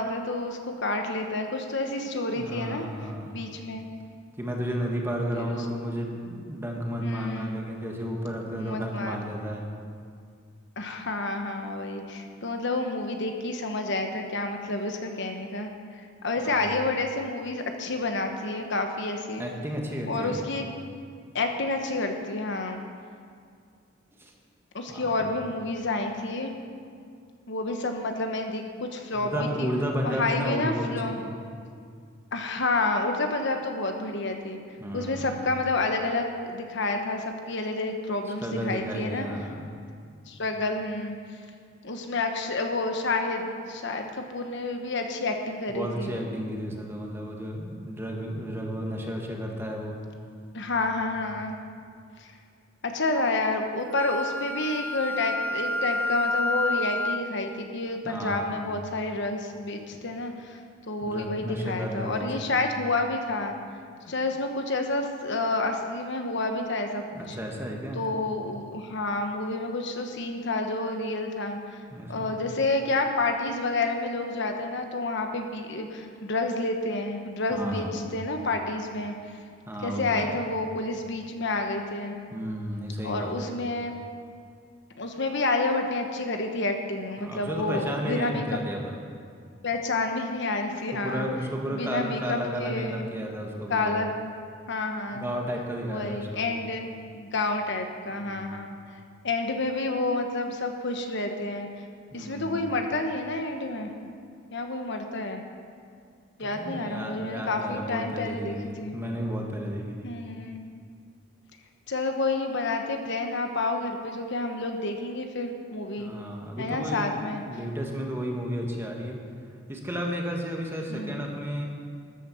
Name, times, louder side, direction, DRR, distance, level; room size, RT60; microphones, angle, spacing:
voice 1, 0.0-2.9 3.3-3.8 5.3-5.6 7.0-7.6 8.5-9.3 10.8-19.4 20.1-20.7 21.3-22.8 24.7-26.5 27.5-29.7 30.0-31.2 32.3-34.6 34.9-39.3 40.3-41.2 41.8-46.2 50.5-51.6 52.2-52.3 52.8-60.6 60.9-63.6 64.1-67.4 67.9-71.8 72.1-79.1 79.8-82.2 83.0-83.9 85.0-88.4 89.6-91.2 91.7-93.0 93.7-94.1 94.7-95.2 95.9-96.9 97.1-98.8 99.2-101.7 102.1-103.9 104.5-105.4 106.4-109.0 110.0-110.6 111.9-116.1 116.6-117.4 120.9-121.2, left 2 dB, 60° left, 4 dB, 1.2 m, -29 dB
voice 2, 2.3-3.3 4.4-9.6 16.4-16.7 19.4-20.6 24.2-24.3 24.9-25.2 29.1-31.3 34.8-35.3 38.4-39.7 45.7-50.0 58.0-58.6 61.0-62.2 67.1-68.0 71.9-72.3 77.5-77.9 79.7-80.3 82.3-83.5 87.2-88.9 90.9-93.9 95.1-96.6 98.1-98.6 102.1-102.7 106.4-110.1 116.0-117.1 117.5-119.2 119.7-121.7, equal, 10° right, 0 dB, 1.7 m, -33 dB
Wind instrument woodwind instrument, 53.9-57.3, left 2 dB, 10° left, 0.3 m, -29 dB
13.5 x 9.3 x 7.1 m, 2.2 s
head